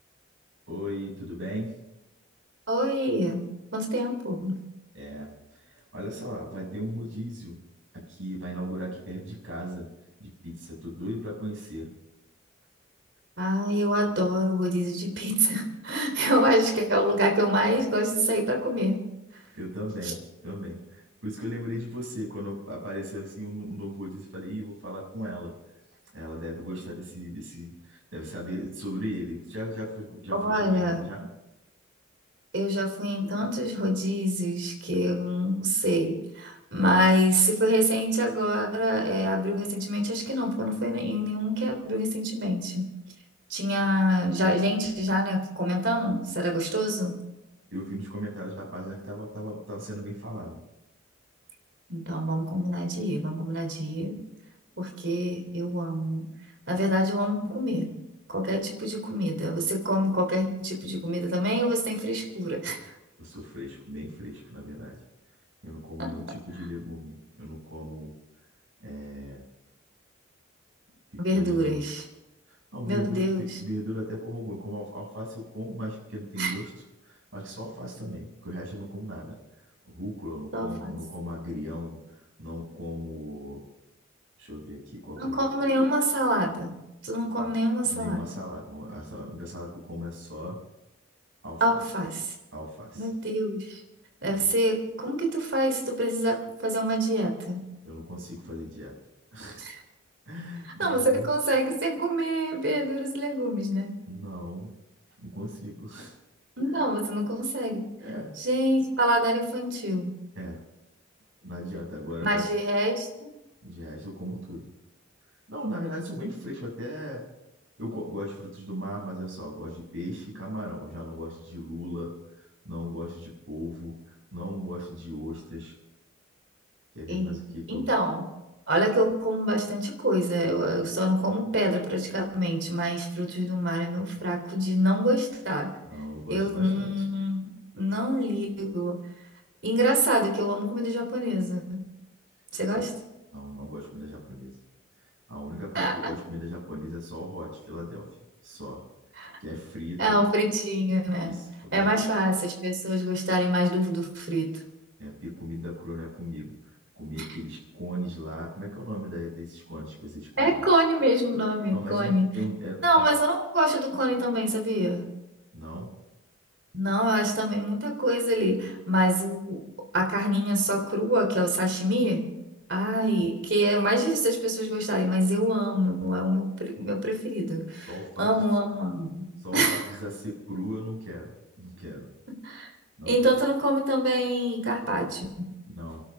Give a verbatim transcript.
Oi, tudo bem? Oi, quanto tempo? É, olha só, vai ter um rodízio aqui, vai inaugurar aqui perto de casa de pizza. Tô doido pra conhecer. Ai, eu adoro rodízio de pizza. Eu acho que é o lugar que eu mais gosto de sair para comer. Eu também, também. Por isso que eu lembrei de você quando apareceu assim um um novo rodízio. Eu falei, Ih, vou falar com ela. Ela deve gostar desse, desse, deve saber sobre ele. Já, já foi, já foi comer lá, Olha, já? eu já fui em tantos rodízios que eu não sei. Mas se foi recente agora, é, abriu recentemente, acho que não, porque não foi nem- nenhum que abriu recentemente. Tinha já gente já, né, comentando se era gostoso. Eu vi nos comentários da página que tava, tava, tava sendo bem falado. Então vamos combinar de ir, vamos combinar de ir, porque eu amo. Na verdade, eu amo comer. Qualquer tipo de comida. Você come qualquer tipo de comida também ou você tem frescura? Eu sou fresco, bem fresco, na verdade. Eu não como nenhum tipo de legume. Eu não como picanha. Verduras. Não, Meu verdura, tem, Deus. verdura até como, como al- alface eu como, mas porque não tem gosto. Mas só alface também, porque o resto eu não como nada. Rúcula eu não Só como, não alface. como agrião, não como. Deixa eu ver aqui qual Não como outro. nenhuma salada. Tu não come nenhuma Nenhuma salada. salada. A salada, a única salada que eu como é só alface. Alface. Alface. Meu Deus. Deve ser. Como que tu faz se tu precisar fazer uma dieta? Eu não consigo fazer dieta. Não, você não consegue sem comer verduras e legumes, né? Não, não consigo. Não, você não consegue. É, Gente, paladar infantil. é, não adianta. Agora, Mas de resto. de resto eu como tudo. Não, na verdade sou bem fresco, até eu go- gosto de frutos do mar, mas é só, eu gosto de peixe e camarão. Já não gosto de lula, não gosto de polvo, não gosto de ostras. Quer ver mais o E- que que eu... Então, olha que eu como bastante coisa. Eu, eu só não como pedra praticamente, mas frutos do mar é meu fraco de não gostar. Não, eu gosto Eu bastante. não, não ligo. Engraçado que eu amo comida japonesa. Você Eu gosta? não, não gosto de comida japonesa. A única coisa que eu gosto de comida japonesa é só o hot Philadelphia, só. Que é É frito, um fritinho, né? isso, É mais porque fácil as pessoas gostarem mais do, do frito. é porque comida crua não é comigo. Comer aqueles cones lá, como é que é o nome da- desses cones que vocês É comem? cone mesmo o Não, nome, mas é, cone. tem um, é, Não, mas eu não gosto do cone também, sabia? não? Não, eu acho também muita coisa ali. Mas o, a carninha só crua, que é o sashimi, ai, que é mais difícil das pessoas gostarem, mas eu amo, é o meu, pre- meu preferido. Só o fato Amo, de, amo, amo. só o fato de já ser cru eu não quero. Não quero. Não Então tu quero. não come também carpaccio? Não.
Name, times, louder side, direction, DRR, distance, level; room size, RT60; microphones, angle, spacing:
voice 1, 0.7-1.8 4.9-7.6 7.9-9.9 10.2-11.9 19.5-25.5 26.1-31.3 47.7-50.6 63.2-65.0 65.6-68.1 68.8-69.4 71.1-71.8 72.5-76.7 77.0-79.4 79.8-83.6 84.4-85.5 87.4-87.5 87.9-90.6 91.4-91.8 92.5-93.1 94.3-94.5 97.8-99.0 99.3-99.6 100.2-101.3 104.1-104.7 105.2-106.1 106.7-106.9 108.0-108.3 110.3-110.6 111.4-112.5 113.6-114.7 115.5-117.2 117.8-125.7 126.9-127.9 135.8-137.0 142.7-142.9 143.3-144.5 145.3-148.1 148.4-148.8 149.4-150.2 151.2-151.9 155.0-156.5 156.9-160.6 161.6-162.8 165.5-166.0 173.2-173.3 177.7-178.3 179.4-182.1 183.0-183.1 185.7-186.0, equal, 80° right, -1 dB, 6.6 m, -37 dB
voice 2, 2.7-3.5 3.7-4.6 13.4-19.1 20.0-20.1 30.3-31.0 32.5-42.9 43.5-47.2 51.9-54.2 54.8-56.3 56.7-57.9 58.3-62.8 66.0-66.1 71.2-72.0 72.9-73.6 76.4-76.5 80.5-81.0 85.1-86.7 87.0-88.2 91.6-92.3 93.0-93.8 94.2-97.7 99.6-99.8 100.8-103.9 106.6-107.8 108.4-110.1 112.2-113.3 127.1-127.4 127.7-128.2 128.7-135.7 136.3-139.0 139.6-141.9 142.5-142.9 145.7-146.1 149.2-149.3 150.0-151.3 151.7-154.5 157.2-157.3 160.4-162.3 162.8-165.0 166.7-169.6 169.9-172.3 172.7-177.9 178.2-179.3 179.5-179.8 182.4-182.7 183.1-185.5, equal, 60° right, 3 dB, 3.5 m, -26 dB
28.5 x 12.5 x 3.6 m, 0.95 s
head